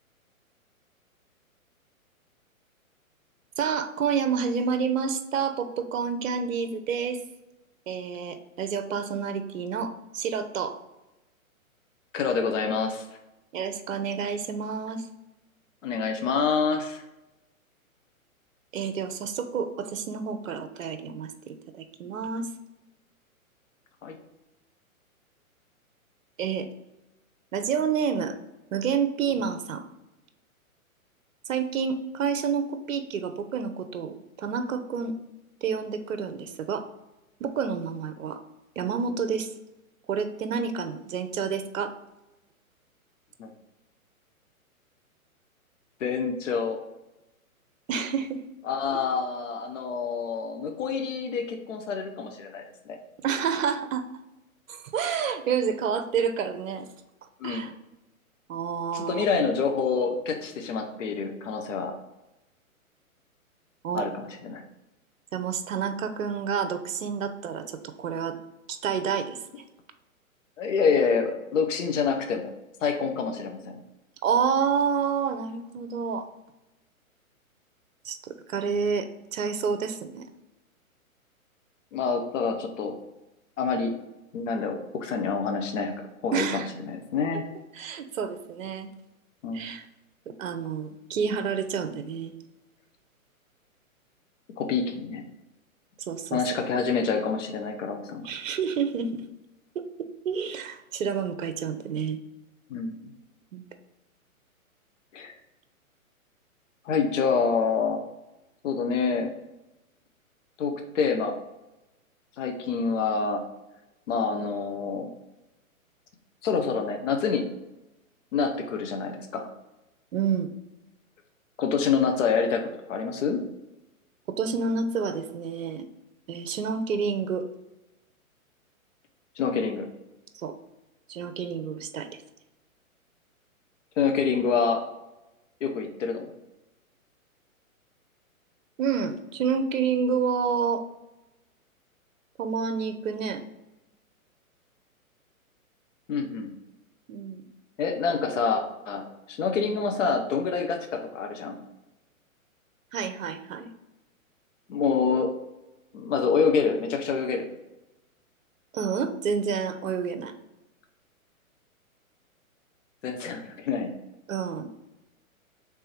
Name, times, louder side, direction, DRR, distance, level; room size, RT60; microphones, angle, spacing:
voice 1, 3.6-7.2 7.9-10.8 13.5-15.1 18.7-22.5 26.4-26.7 27.5-28.3 28.7-29.9 31.5-35.1 35.6-36.9 37.4-38.4 38.8-39.5 40.1-41.9 47.9-48.4 53.2-54.0 54.7-56.9 57.4-57.7 58.5-59.3 63.8-64.1 65.3-68.4 68.7-69.4 74.2-76.3 78.0-80.2 86.3-86.7 87.7-88.9 89.5-89.8 90.3-92.3 96.1-96.6 98.2-99.2 99.7-99.9 100.2-102.2 103.5-103.8 120.1-120.5 124.3-125.8 126.3-127.5 130.3-130.5 131.1-132.1 138.8-140.8 142.4-143.4 147.1-147.5 152.9-153.7 158.7-160.3 164.3-164.7, right 6 dB, 65° right, 9 dB, 0.7 m, -29 dB
voice 2, 12.1-13.0 15.8-17.0 24.0-24.2 43.4-43.5 46.0-46.8 48.7-53.0 57.4-57.7 58.9-61.9 63.9-64.6 70.6-72.5 72.8-73.7 81.9-82.9 83.6-83.9 84.3-85.9 86.2-87.4 89.4-89.7 94.6-95.3 96.3-98.3 102.7-103.1 105.1-105.3 106.9-108.0 108.6-109.3 110.6-111.4 112.4-113.4 114.1-115.1 116.4-117.4 118.3-119.5 121.6-122.6 122.9-123.4 129.4-129.9 134.0-134.8 135.6-136.3 146.1-146.5 147.8-151.6 154.7-155.3 155.9-157.5 163.0-163.9, left 5 dB, 60° left, 4 dB, 0.8 m, -27 dB
3.4 x 3.3 x 4.3 m, 0.98 s
hypercardioid pair, 135°, 43 cm